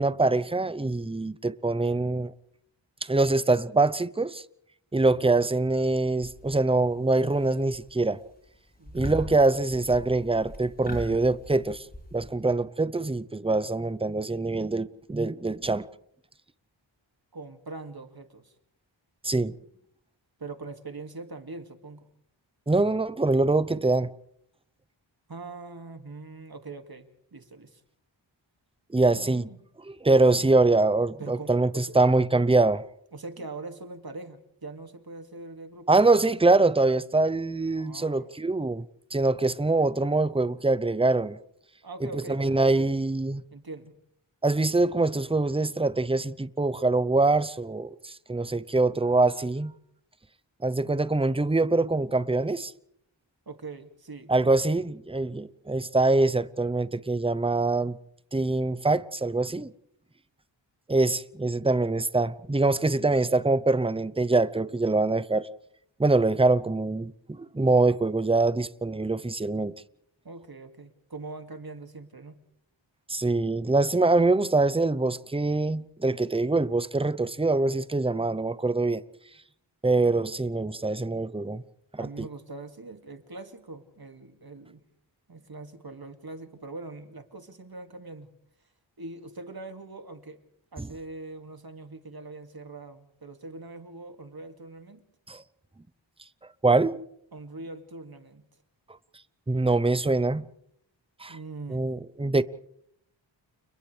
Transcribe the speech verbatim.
una pareja y te ponen los stats básicos y lo que hacen es, o sea, no, no hay runas ni siquiera. Y lo que haces es agregarte por medio de objetos. Vas comprando objetos y pues vas aumentando así el nivel del, del, del champ. Comprando objetos. Sí. Pero con experiencia también, supongo. No, no, no, por el oro que te dan. Ah, mm, ok, ok. Listo, listo. Y así. Pero sí, ahora, ahor- Pero con... actualmente está muy cambiado. O sea que ahora es solo en pareja. Ya no se puede hacer de grupo. Ah, no, sí, claro, todavía está el Ah, solo queue, sino que es como otro modo de juego que agregaron. ah, ok, Y pues ok. también hay... Entiendo. ¿Has visto como estos juegos de estrategia así tipo Halo Wars o es que no sé qué otro así? Haz de cuenta como un Yu-Gi-Oh pero con campeones. Ok, sí. Algo así, ahí, ahí está ese actualmente que llama Team Fights, algo así. Ese, ese también está. Digamos que ese también está como permanente ya, creo que ya lo van a dejar. Bueno, lo dejaron como un modo de juego ya disponible oficialmente. Ok, ok. ¿Cómo van cambiando siempre, no? Sí, lástima, a mí me gustaba ese del bosque, del que te digo, el bosque retorcido, algo así es que se llamaba, no me acuerdo bien. Pero sí, me gustaba ese modo de juego. A mí me Arti. gustaba así, el, el clásico, el, el, el clásico, el LOL clásico, pero bueno, las cosas siempre van cambiando. ¿Y usted alguna vez jugó, aunque hace unos años vi que ya lo habían cerrado, pero usted alguna vez jugó Unreal Tournament? ¿Cuál? Unreal Tournament. No me suena. Mm, Mm, ¿De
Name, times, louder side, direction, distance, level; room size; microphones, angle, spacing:
voice 1, 0.0-2.3 3.0-4.4 4.9-8.2 8.9-11.9 12.1-15.9 19.2-19.5 22.7-24.1 28.9-29.5 30.0-32.8 35.9-38.8 39.1-41.4 42.0-43.4 44.4-49.7 50.6-52.7 54.3-58.0 58.3-59.7 60.9-65.5 66.0-69.7 73.1-79.0 79.8-81.6 82.0-82.1 90.8-90.9 95.3-95.4 96.6-97.0 99.5-100.5 101.2-101.4 101.7-102.4, right 2 dB, 10° right, 0.7 m, -24 dB
sound 1, 6.2-6.9 7.3-7.9 8.2-8.5 8.8-12.4, equal, 20° left, 6.9 m, -40 dB
voice 2, 17.3-18.5 20.4-22.1 25.3-27.8 29.1-29.6 31.2-31.9 33.1-35.9 37.8-38.3 41.8-42.9 43.5-44.0 53.5-54.3 70.2-72.4 82.0-84.8 85.3-88.3 89.0-90.4 90.7-95.0 97.3-98.4 101.3-101.8, right 3 dB, 50° right, 2.4 m, -42 dB
30.0 x 30.0 x 3.4 m
wide cardioid pair, 65°, 47 cm